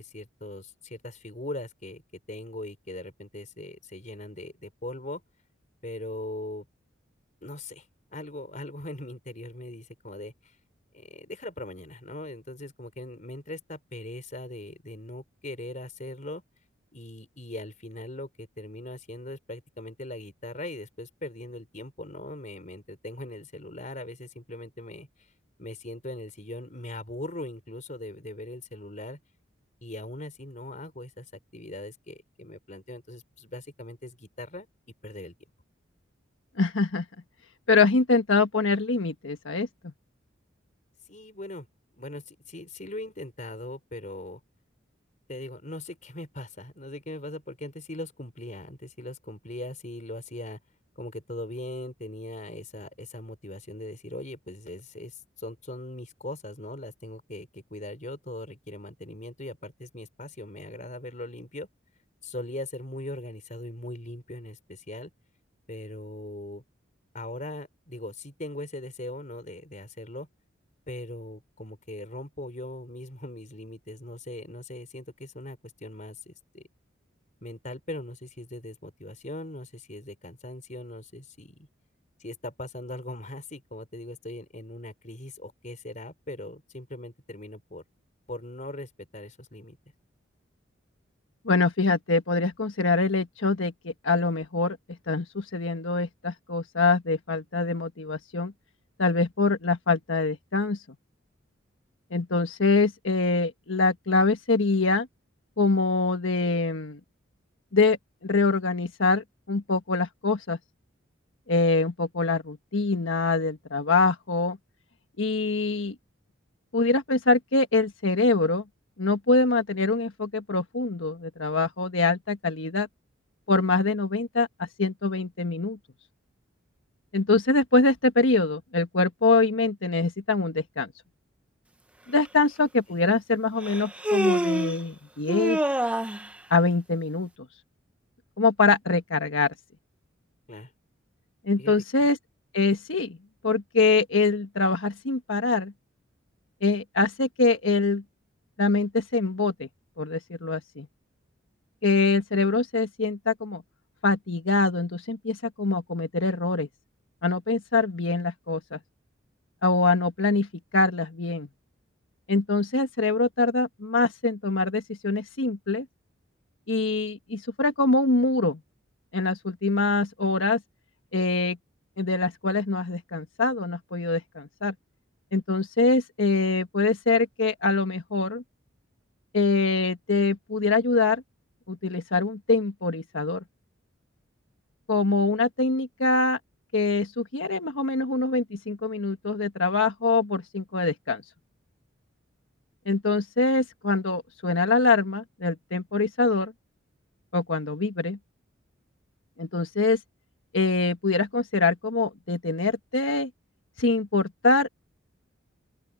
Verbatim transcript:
ciertos ciertas figuras que que tengo y que de repente se se llenan de de polvo, pero no sé, algo algo en mi interior me dice como de, eh, déjalo para mañana, ¿no? Entonces, como que me entra esta pereza de de no querer hacerlo, y y al final lo que termino haciendo es prácticamente la guitarra y después perdiendo el tiempo, ¿no? Me me entretengo en el celular, a veces simplemente me me siento en el sillón, me aburro incluso de de ver el celular y aún así no hago esas actividades que que me planteo. Entonces, pues, básicamente es guitarra y perder el tiempo. Pero, ¿has intentado poner límites a esto? Sí, bueno bueno, sí sí sí lo he intentado, pero te digo, no sé qué me pasa, no sé qué me pasa, porque antes sí los cumplía, antes sí los cumplía, sí lo hacía como que todo bien, tenía esa esa motivación de decir: "Oye, pues es es son son mis cosas, ¿no? Las tengo que que cuidar yo, todo requiere mantenimiento y aparte es mi espacio, me agrada verlo limpio". Solía ser muy organizado y muy limpio en especial, pero ahora, digo, sí tengo ese deseo, ¿no? De de hacerlo, pero como que rompo yo mismo mis límites, no sé no sé, siento que es una cuestión más, este, mental, pero no sé si es de desmotivación, no sé si es de cansancio, no sé si si está pasando algo más y, como te digo, estoy en en una crisis o qué será, pero simplemente termino por por no respetar esos límites. Bueno, fíjate, podrías considerar el hecho de que a lo mejor están sucediendo estas cosas de falta de motivación, tal vez por la falta de descanso. Entonces, eh, la clave sería como de, mm, de reorganizar un poco las cosas, eh, un poco la rutina del trabajo y pudieras pensar que el cerebro no puede mantener un enfoque profundo de trabajo de alta calidad por más de noventa a ciento veinte minutos. Entonces, después de este periodo, el cuerpo y mente necesitan un descanso. Descanso que pudiera ser más o menos como de diez a veinte minutos, como para recargarse. Claro, fíjate que Entonces, eh, sí, porque el trabajar sin parar eh, hace que el, la mente se embote, por decirlo así, que el cerebro se sienta como fatigado, entonces empieza como a cometer errores, a no pensar bien las cosas o a no planificarlas bien. Entonces el cerebro tarda más en tomar decisiones simples y, y sufre como un muro en las últimas horas eh, de las cuales no has descansado, no has podido descansar. Entonces eh, puede ser que a lo mejor eh, te pudiera ayudar utilizar un temporizador como una técnica que sugiere más o menos unos veinticinco minutos de trabajo por cinco de descanso. Entonces, cuando suena la alarma del temporizador o cuando vibre, entonces eh, pudieras considerar como detenerte sin importar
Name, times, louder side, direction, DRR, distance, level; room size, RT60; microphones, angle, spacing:
voice 1, 0.0-2.0 2.3-5.2 5.8-6.7 7.4-7.8 8.1-10.3 10.9-16.4 16.9-25.1 25.6-29.2 29.8-31.3 31.5-34.7 35.0-35.3 41.1-41.7 42.0-44.4 45.3-50.6 51.0-61.7 62.2-65.1 65.7-66.6 67.1-70.3 70.9-76.6 77.4-81.7 82.2-87.8 88.3-89.8 132.9-133.0 140.5-140.7 141.6-141.7, left 1 dB, 40° left, 4.0 m, -40 dB
voice 2, 36.6-37.0 37.7-39.9 91.4-94.8 95.1-98.5 99.0-100.8 102.1-105.1 105.6-107.0 107.7-108.0 108.2-110.6 111.5-114.6 115.2-115.9 116.7-118.6 119.0-122.9 123.5-125.8 127.1-130.9 132.1-135.6 136.5-137.3 138.4-139.5 141.5-142.2 142.5-143.2 143.4-145.7 146.6-148.0 148.6-149.7 150.0-150.9 151.8-153.6 154.0-156.7 157.2-158.8 159.6-160.5 160.7-161.5 162.3-165.8 166.7-168.6 169.1-170.6 171.1-171.6 172.0-174.7 175.3-178.4 179.3-181.2 181.7-183.4 184.9-186.4 186.7-191.2 192.9-196.5 197.3-198.2 199.4-200.0 200.5-203.3 203.8-204.7, left 3 dB, 80° left, 1.3 m, -24 dB
Human voice, 132.2-132.3 133.6-134.8 135.3-136.3, right 1 dB, 5° right, 0.7 m, -26 dB
open air
head